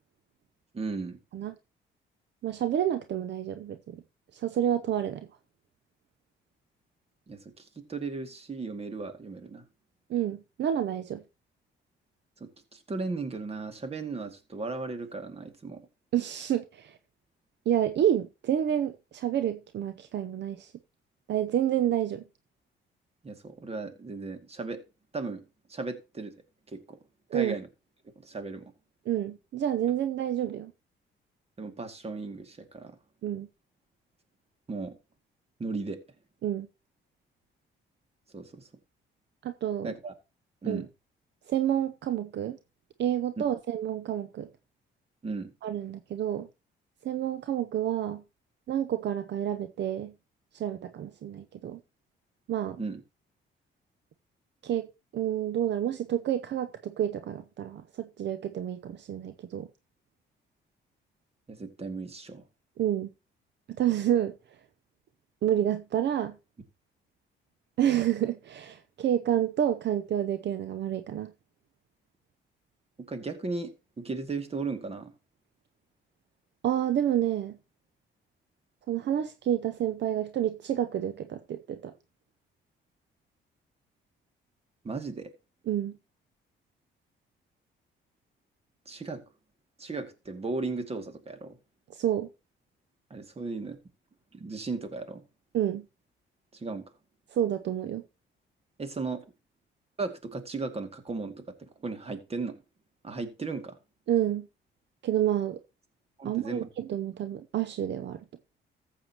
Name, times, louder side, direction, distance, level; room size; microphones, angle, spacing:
voice 1, 0.7-1.2 7.3-9.6 12.4-15.8 23.2-24.8 25.1-25.4 25.7-26.3 26.7-27.0 27.3-27.7 28.2-28.7 31.6-33.0 34.7-35.0 35.6-36.0 38.3-38.7 39.8-40.1 40.6-40.9 45.2-45.5 52.8-53.0 61.5-62.4 73.0-75.1 84.8-85.3 88.9-89.2 89.8-91.6 93.1-93.8 94.3-95.2 96.5-96.8 98.8-99.3 100.0-102.6 103.0-103.8 106.2-106.7, right 3 dB, 30° right, 2.2 m, -36 dB
voice 2, 2.4-4.0 4.3-5.3 10.1-11.2 16.1-17.0 17.7-20.7 21.3-22.2 27.3-27.6 29.1-30.7 33.2-33.5 36.4-36.7 39.4-39.9 40.6-40.9 41.5-42.6 43.0-44.5 45.6-46.5 47.0-48.2 48.7-50.1 50.5-51.8 52.5-52.8 54.6-54.9 55.1-59.7 62.8-63.1 63.8-64.3 65.4-66.4 67.8-71.3 76.6-77.6 78.9-81.9 85.7-86.0 91.9-92.3 95.5-95.8 97.3-98.0 104.1-104.5 105.0-105.6 106.2-108.2, right 10 dB, 60° right, 0.8 m, -29 dB
14.5 x 7.7 x 2.9 m
cardioid pair, 90°, 20 cm